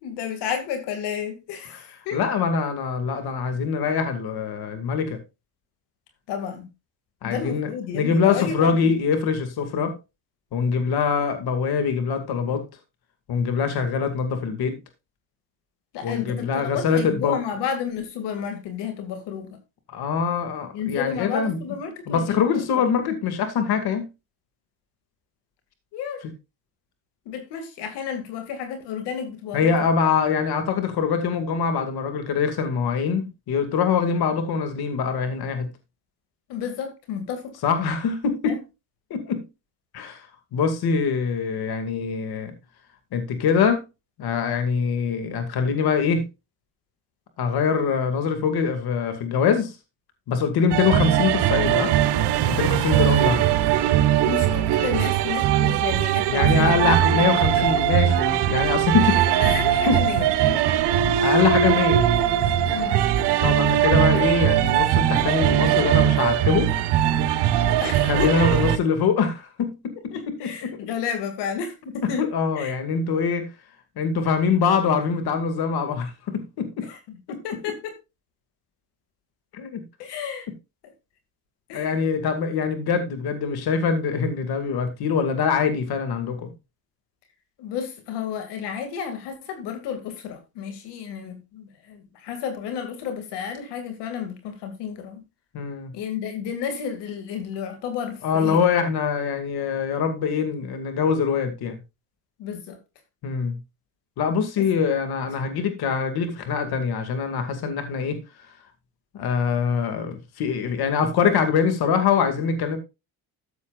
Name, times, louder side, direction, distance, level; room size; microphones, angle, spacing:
voice 1, 0.0-2.2 6.3-6.7 7.2-8.9 15.9-19.5 20.7-22.8 25.9-26.2 27.3-29.7 36.5-37.5 38.4-38.6 53.1-53.3 54.2-58.0 59.1-60.6 62.7-63.0 67.6-68.6 70.1-72.8 76.8-78.0 80.0-80.5 80.8-80.9 81.7-82.0 87.6-95.2 95.9-98.7 102.4-102.8 104.6-104.7, left 7 dB, 90° left, 2.4 m, -32 dB
voice 2, 2.1-5.2 7.2-7.7 7.9-10.0 10.5-12.7 13.3-14.8 16.0-17.4 19.9-21.6 22.1-24.1 29.5-35.7 37.6-38.6 39.1-39.4 39.9-40.3 40.5-42.5 43.1-43.8 44.2-46.3 47.4-49.7 50.3-51.9 52.5-53.4 56.3-59.5 59.9-60.0 61.2-62.0 63.4-66.7 68.1-70.8 72.2-73.5 74.0-76.9 77.3-77.4 79.5-79.8 81.7-86.5 95.5-95.9 98.2-101.8 103.2-103.6 104.2-108.2 109.1-112.8, left 6 dB, 65° left, 2.3 m, -23 dB
sound 1, 50.7-68.8, right 11 dB, 85° right, 1.2 m, -20 dB
14.5 x 7.3 x 2.5 m
cardioid pair, 105°, 40 cm